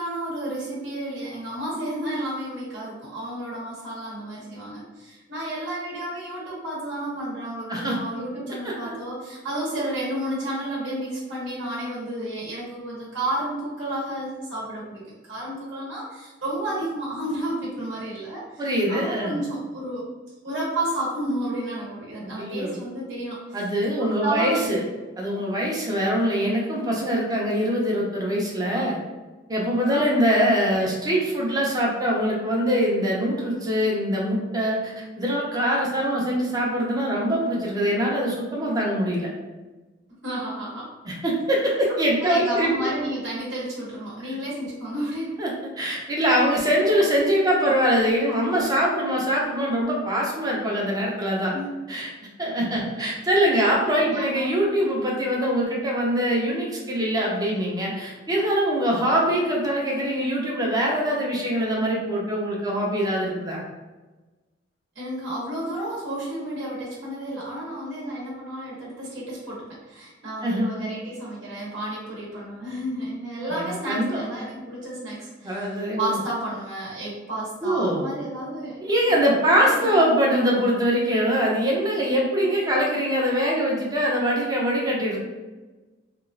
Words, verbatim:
ஆன ஒரு ரெசிபியே இல்லையா? எங்க அம்மா செய்றது தான் எல்லாமே யூனிக்கா இருக்கும். அவங்களோட மசாலா அந்த மாரி செய்வாங்க. நான் எல்லா வீடியோவையும் யூடியூப் பார்த்து தான பண்றேன். உங்களுக்கு புரியுதா? யூடியூப் சேனல் பார்த்தோ, அதுவும் சரி ரெண்டு, மூணு சேனல் அப்படியே மிக்ஸ் பண்ணி நானே வந்து எ எனக்கு கொஞ்சம் காரம் தூக்கலாக சாப்பிட பிடிக்கும். காரம் தூக்கலான்னா, ரொம்ப அதிகமா ஆந்திரா பீப்பிள் மாரி இல்ல. புரியுது. ரொம்ப கொஞ்சம் ஒரு உரப்பா சாப்பிடணும் அப்படின்னு எனக்கு பிடிக்கும். அந்த ஐயோ! டேஸ்ட் வந்து தெரியணும். அது உங்க முக்காவாசி வயசு. அது உங்க வயசு வேற ஒண்ணும் இல்ல. எனக்கும் பசங்க இருக்காங்க இருபது, இருபத்தி ஒன்று வயசுல. எப்ப பார்த்தாலும் இந்த ஸ்ட்ரீட் ஃபுட்லாம் சாப்பிட்டு அவங்களுக்கு வந்து இந்த நூடுல்ஸு, இந்த முட்டை இதெல்லாம் காரசாரமா செஞ்சு சாப்பிடுறதுன்னா ரொம்ப பிடிச்சிருக்குது. என்னால அத சுத்தமா தாங்க முடியல. என்ன எங்க அம்மா சிரிப்பு? மாரி நீங்க தண்ணி தெளிச்சு விட்டுறணும். நீங்களே செஞ்சுக்கோங்க அப்படின்னு. இல்ல அவங்க செஞ்சு செஞ்சுக்கிட்டா பரவாயில்ல. எங்க அம்மா சாப்பிடுமா, சாப்பிடுமான்னு ரொம்ப பாசமா இருப்பாங்க அந்த நேரத்துல தான். ம். சொல்லுங்க. அப்புறம் இப்ப நீங்க YouTube பத்தி வந்து உங்ககிட்ட வந்து யூனிக் ஸ்கில் இல்ல அப்டின்னீங்க. இருந்தாலும் உங்க ஹாபிங்கிறதால கேட்கிறேன். YouTubeல வேற ஏதாவது விஷயங்கள் இந்த மாரி போட்டு உங்களுக்கு ஹாபி ஏதாவது இருக்குதா? எனக்கு அவ்ளோ தூரம் நான் சோசியல் மீடியாவ டச் பண்ணதே இல்ல. ஆனா நான் வந்து நான் என்ன பண்ணாலும் எடுத்து எடுத்து ஸ்டேட்டஸ் போட்டுப்பேன். நான் வந்து இவ்வளோ வெரைட்டி சமைக்கிறேன். பானிபூரி பண்ணுவேன். எல்லாமே எனக்கு ஸ்நாக்ஸ் தான். இன்னும் எல்லாம் எனக்கு புடிச்ச ஸ்நாக்ஸ். அது பாஸ்தா பண்ணுவேன். எக் பாஸ்தா ஓ! அந்த மாரி ஏதாவது ஏங்க அந்த பாஸ்தாவ பண்றத பொறுத்தவரைக்கும், அது என்னங்க எப்படிங்க கலக்குறீங்க? அத வேக வச்சுட்டு, அத வடிக வடிகட்டிடு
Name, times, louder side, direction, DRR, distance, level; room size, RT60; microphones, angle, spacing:
voice 1, 0.0-20.1 20.4-23.7 24.2-24.8 29.9-30.2 40.2-40.9 42.1-45.4 51.5-51.8 54.1-54.6 64.9-78.8 79.1-79.9, right 1 dB, 70° right, -6 dB, 0.8 m, -31 dB
voice 2, 8.6-8.9 18.6-19.4 22.2-22.7 23.5-24.8 25.2-29.0 29.5-39.3 41.1-42.9 45.4-45.5 45.8-51.5 51.9-52.1 52.4-63.6 70.4-70.7 73.5-74.2 75.4-76.2 77.6-78.0 78.8-85.2, equal, 20° right, -3 dB, 0.5 m, -23 dB
2.9 x 2.3 x 2.5 m, 1.2 s
head